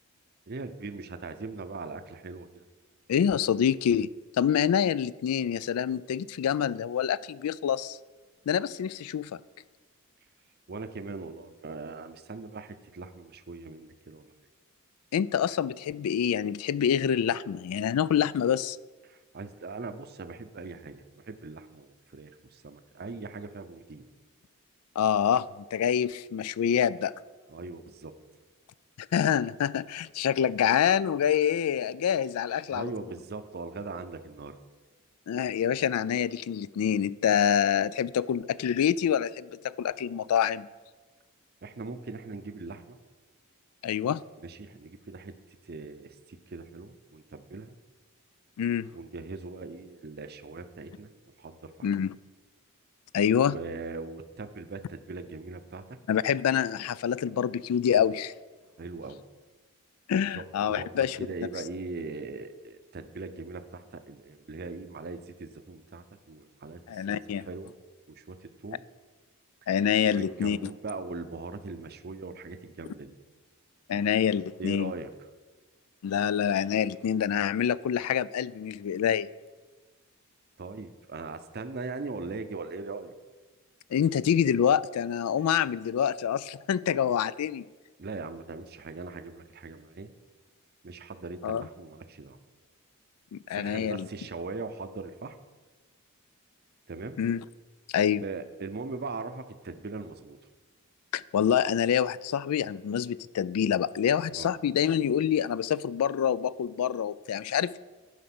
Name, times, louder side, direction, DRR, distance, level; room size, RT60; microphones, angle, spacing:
voice 1, 0.5-2.7 10.7-14.3 19.0-24.1 27.5-28.1 32.7-34.6 41.6-43.0 44.4-45.3 45.6-47.8 48.9-51.1 51.4-52.1 53.4-56.0 58.8-59.2 60.2-67.2 67.5-67.7 68.1-68.8 70.0-73.1 74.6-75.1 80.6-83.1 88.0-90.1 90.8-92.4 93.5-95.4 96.9-97.2 98.2-100.4 104.3-104.5, right 3 dB, 45° right, 10 dB, 0.6 m, -40 dB
voice 2, 3.1-4.1 4.4-8.0 8.5-9.4 15.1-18.8 25.0-27.1 29.0-32.9 35.3-40.7 43.8-44.2 48.6-48.9 51.8-52.1 53.1-53.6 56.1-58.3 60.1-61.2 66.9-67.5 69.7-70.7 73.9-74.9 76.0-79.3 83.9-87.7 91.4-91.7 93.3-94.1 97.2-97.4 97.9-98.2 101.1-107.7, left 8 dB, 80° left, 18 dB, 0.3 m, -26 dB
11.5 x 5.2 x 6.0 m, 1.3 s
head